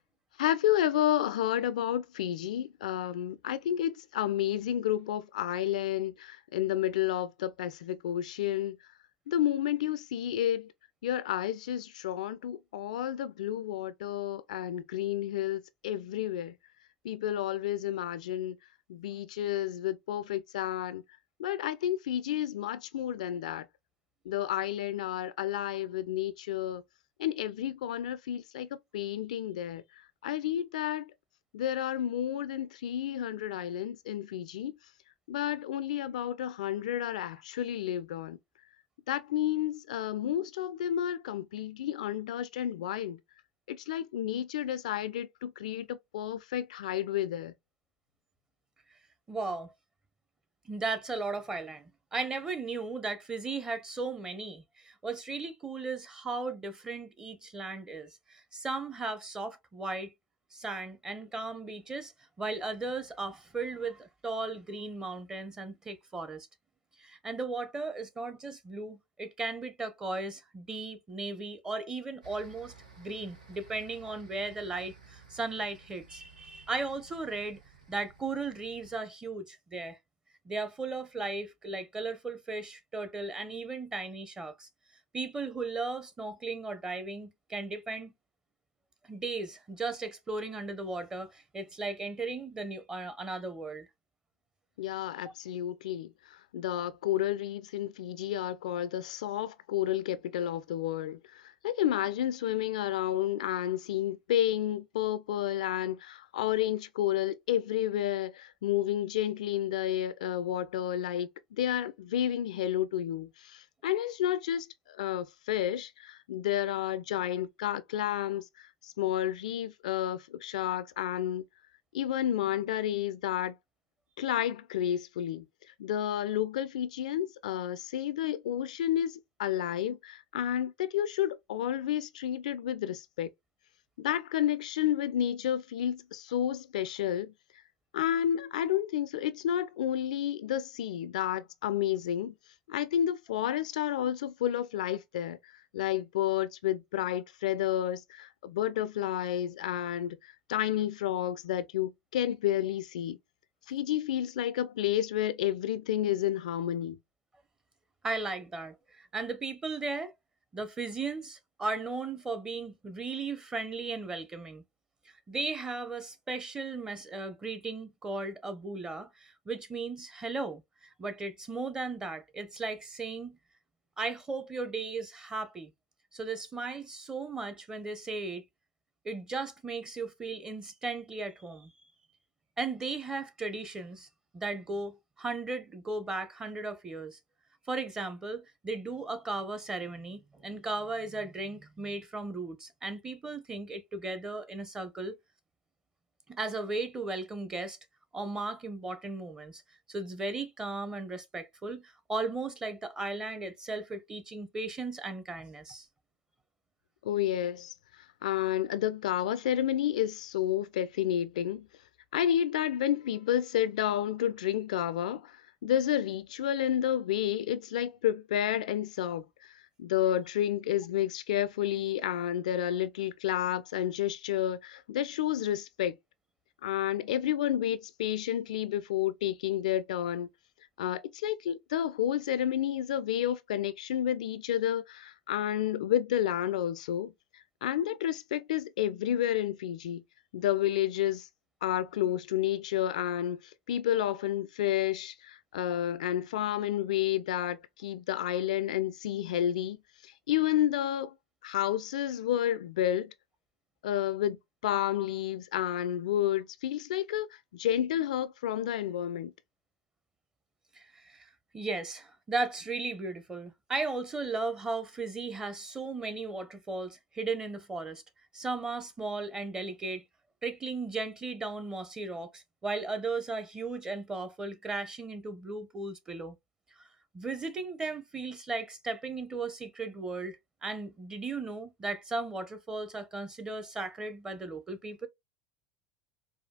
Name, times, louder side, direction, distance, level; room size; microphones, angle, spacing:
voice 1, 0.4-8.8 9.3-10.7 11.0-16.5 17.0-18.6 18.9-21.0 21.4-23.7 24.3-26.8 27.2-28.7 28.9-29.8 30.2-31.1 31.5-34.7 35.3-38.4 39.1-43.2 43.7-47.5 94.8-96.1 96.5-101.2 101.6-118.4 118.8-121.4 121.9-123.6 124.2-125.5 125.8-133.3 134.0-137.3 137.9-142.3 142.7-145.4 145.7-153.2 153.7-157.0 207.0-207.7 208.2-211.7 212.1-215.4 215.6-219.5 219.8-226.0 226.6-230.3 230.8-237.1 237.6-240.0 240.3-241.3 241.6-249.8 250.3-251.1 251.4-253.1 253.8-254.4 254.6-257.3 257.5-259.3, left 11 dB, 70° left, 0.4 m, -30 dB
voice 2, 49.3-49.7 50.7-60.1 60.5-62.1 62.4-66.5 67.0-77.6 77.9-80.0 80.4-84.7 85.1-88.1 89.1-93.9 158.0-160.1 160.5-164.6 165.3-173.4 174.0-175.7 176.1-178.4 179.0-181.7 182.6-184.1 184.3-187.2 187.7-195.2 196.3-197.8 198.1-199.6 199.9-205.9 260.7-268.0 268.3-270.0 270.4-276.4 277.1-280.4 280.6-285.1, right 3 dB, 20° right, 0.8 m, -36 dB
sound 1, 72.2-79.0, right 4 dB, 80° right, 1.2 m, -55 dB
4.9 x 2.3 x 2.2 m
figure-of-eight pair, 80°, 4 cm